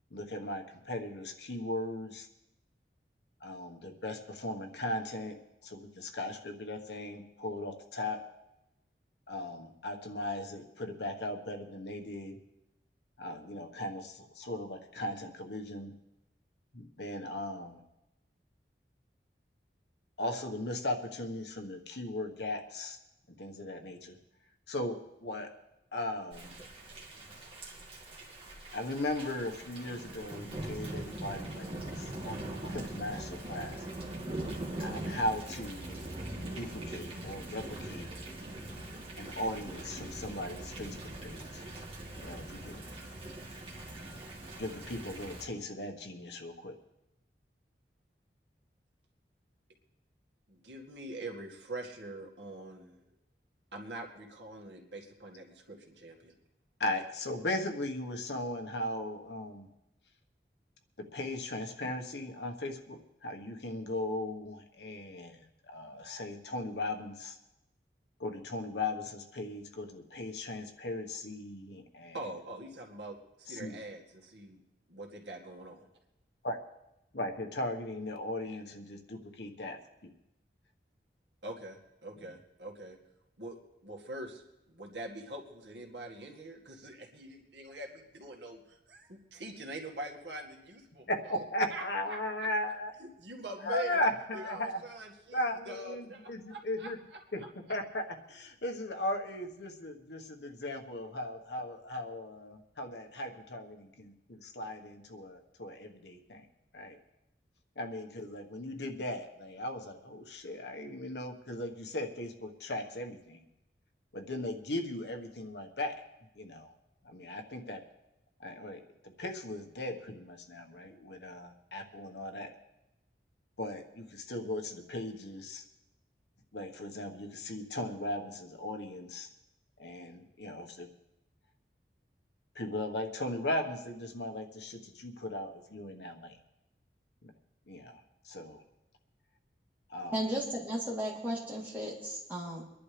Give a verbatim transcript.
look at my competitors' keywords, um, their best performing content, so we can Scotch script that thing, pull it off the top, um, optimize it, put it back out better than they did. Uh, you know, kind of sort of like a content collision. Then um, also the missed opportunities from the keyword gaps and things of that nature. So what um, I remember a few years ago, we gave everybody like a master class on how to duplicate or replicate an audience from somebody's Facebook page. Give the people a little taste of that genius real quick. Give me a refresher on, I'm not recalling it based upon that description, champion. All right, so basically you were showing how um, the page transparency on Facebook, how you can go and uh, say Tony Robbins, go to Tony Robbins' page, go to the page transparency. And oh, oh, you're talking about see their ads and see what they got going on. Right, right. They're targeting their audience and just duplicate that for people. Okay, okay, okay. Well, well, first, would that be helpful to anybody in here? Because you ain't gonna have me doing no teaching. Ain't nobody gonna find it useful. You my man. This is our. It's just a, just an example of how how how uh, how that hyper targeting can, can slide into a to an everyday thing, right? I mean, because like when you did that, like I was like, oh shit, I didn't even know, because like you said, Facebook tracks everything, but then they give you everything right back. You know, I mean, I think that I, right, the Pixel is dead pretty much now, right, with uh, Apple and all that. But you can still go to the pages. Like for example, you can see Tony Robbins' audience, and you know if the people that like Tony Robbins, they just might like the shit that you put out if you're in that lane. You know, so. Um, and just to answer that question, Fitz, um,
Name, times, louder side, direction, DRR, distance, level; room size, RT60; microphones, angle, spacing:
voice 1, 0.1-2.3 3.4-8.2 9.3-12.4 13.2-15.9 16.7-17.8 20.2-23.0 23.4-24.2 24.7-25.5 25.9-26.6 28.7-32.4 32.6-33.8 34.8-36.0 36.3-38.1 39.2-41.6 42.2-42.8 44.6-46.7 56.8-59.7 61.0-67.4 68.2-72.2 73.5-73.8 76.4-76.6 77.1-80.1 82.2-82.3 91.1-92.9 93.6-94.8 95.3-97.0 97.3-106.5 106.7-107.0 107.7-113.4 114.1-116.0 116.3-116.7 117.0-117.8 118.4-122.5 123.6-125.6 126.5-129.3 129.8-130.9 132.5-136.3 137.2-137.3 137.7-138.6 139.9-140.2, left 1 dB, 80° left, 4 dB, 1.4 m, -38 dB
Thunder / Rain, 26.3-45.4, right 1 dB, 30° right, 2.1 m, -42 dB
voice 2, 50.5-53.0 53.7-56.3 72.1-74.6 74.9-75.9 81.4-83.0 83.4-83.6 83.8-91.4 91.7-92.5 93.0-97.2, right 2 dB, 85° right, 1 dB, 2.0 m, -44 dB
voice 3, 140.1-142.6, equal, 10° right, -6 dB, 3.3 m, -35 dB
24.5 x 11.0 x 3.4 m, 0.90 s
head